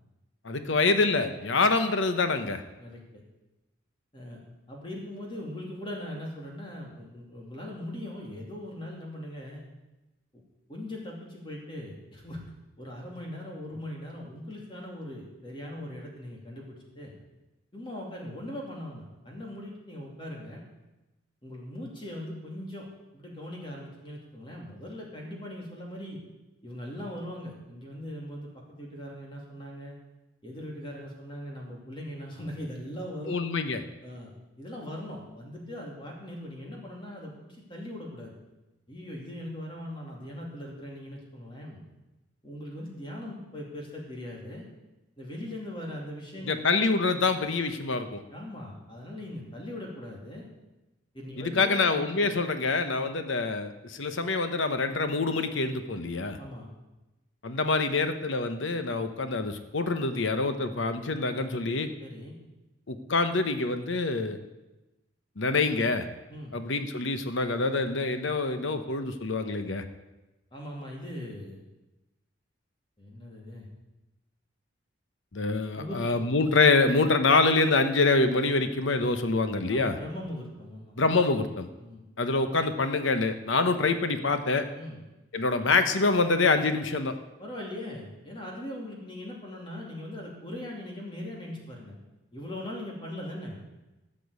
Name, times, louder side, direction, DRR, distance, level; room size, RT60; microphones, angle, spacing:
voice 1, 0.4-2.6 33.3-33.8 46.4-48.2 51.4-56.4 57.4-61.9 62.9-64.4 65.4-66.1 66.5-69.8 75.3-80.0 81.0-81.7 82.2-84.7 85.3-87.1, left 3 dB, 70° left, 8 dB, 1.0 m, -26 dB
voice 2, 2.8-3.2 4.1-4.4 4.7-9.6 10.3-10.4 10.7-12.4 12.8-17.1 17.7-20.6 21.4-22.9 23.1-26.2 26.6-30.0 30.4-33.3 34.0-38.3 38.9-41.8 42.4-44.6 45.2-46.6 47.4-47.5 48.3-50.4 51.1-52.3 52.9-53.1 56.4-56.7 62.0-62.4 66.3-66.5 70.5-71.6 73.0-73.7 75.8-76.3 79.7-80.9 81.8-82.0 84.7-85.0 87.4-91.9 92.3-93.6, left 1 dB, 25° left, -1 dB, 2.6 m, -40 dB
14.0 x 6.1 x 8.2 m, 1.0 s
head